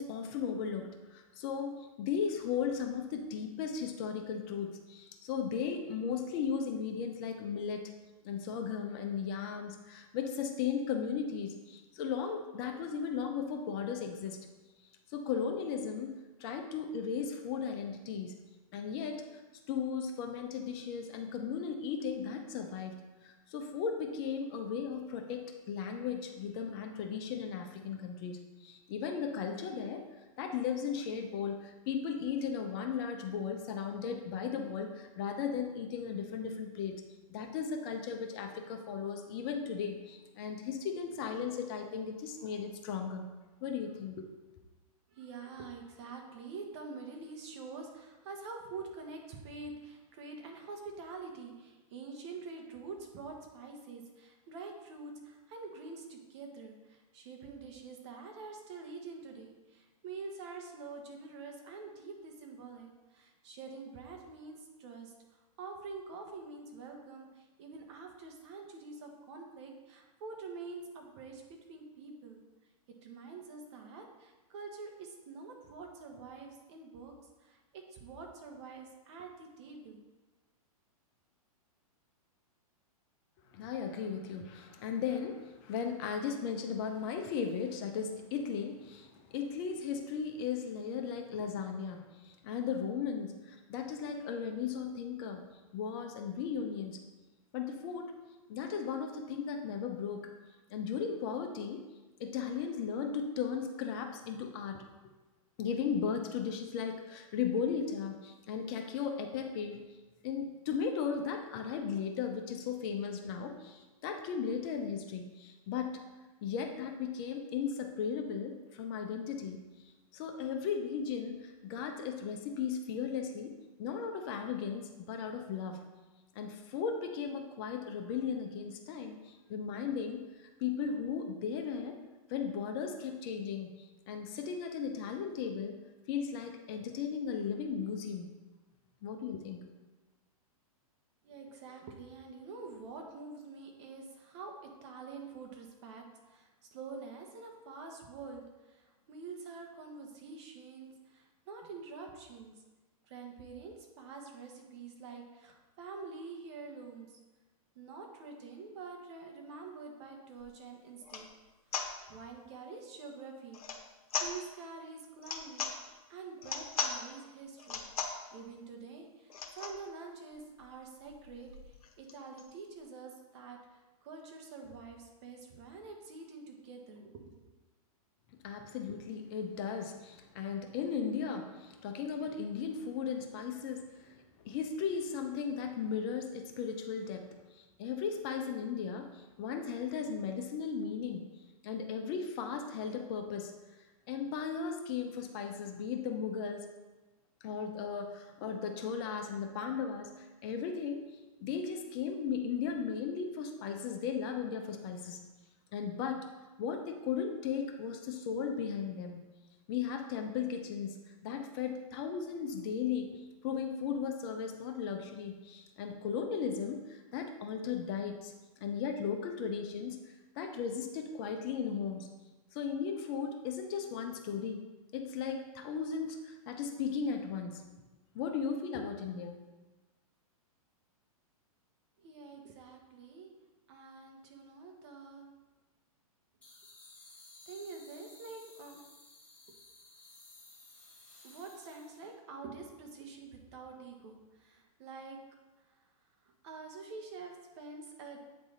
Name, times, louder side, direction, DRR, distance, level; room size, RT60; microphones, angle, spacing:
voice 1, 0.0-7.9 8.2-14.4 15.1-18.3 18.7-19.2 19.7-30.0 30.4-37.0 37.3-43.3 43.6-44.3 83.5-95.5 95.7-97.0 97.5-98.2 98.5-100.3 100.7-101.9 102.2-104.8 105.6-109.8 110.2-116.0 116.4-119.6 120.1-123.5 123.8-125.8 126.3-132.0 132.3-135.8 136.1-138.3 139.0-139.6 178.4-191.3 191.6-193.5 194.1-196.7 197.4-201.1 201.4-205.2 205.7-206.3 206.6-209.2 209.7-218.3 218.6-220.0 220.4-222.1 222.5-224.7 224.9-227.6 228.1-229.4, left 6 dB, 40° left, 4 dB, 0.7 m, -36 dB
voice 2, 45.1-71.4 71.7-72.4 73.0-77.1 77.4-80.0 141.2-152.5 153.1-157.2 157.7-161.3 161.7-163.6 164.1-167.9 168.3-177.5 232.0-233.3 233.7-235.3 237.5-238.8 241.2-245.2 246.2-248.2, right 4 dB, 50° right, 2 dB, 1.2 m, -47 dB
sound 1, 160.4-160.5 161.0-161.3 161.7-161.9 163.5-163.8 164.1-164.3 165.2-165.7 166.4-167.0 167.6-168.2 169.3-169.8 170.3-170.4 170.6-170.7 171.0-172.5, left 5 dB, 85° left, 0.9 m, -37 dB
sound 2, 236.4-242.2, left 2 dB, 5° left, 1.5 m, -57 dB
8.4 x 3.4 x 4.0 m, 1.2 s
hypercardioid pair, 140°, 19 cm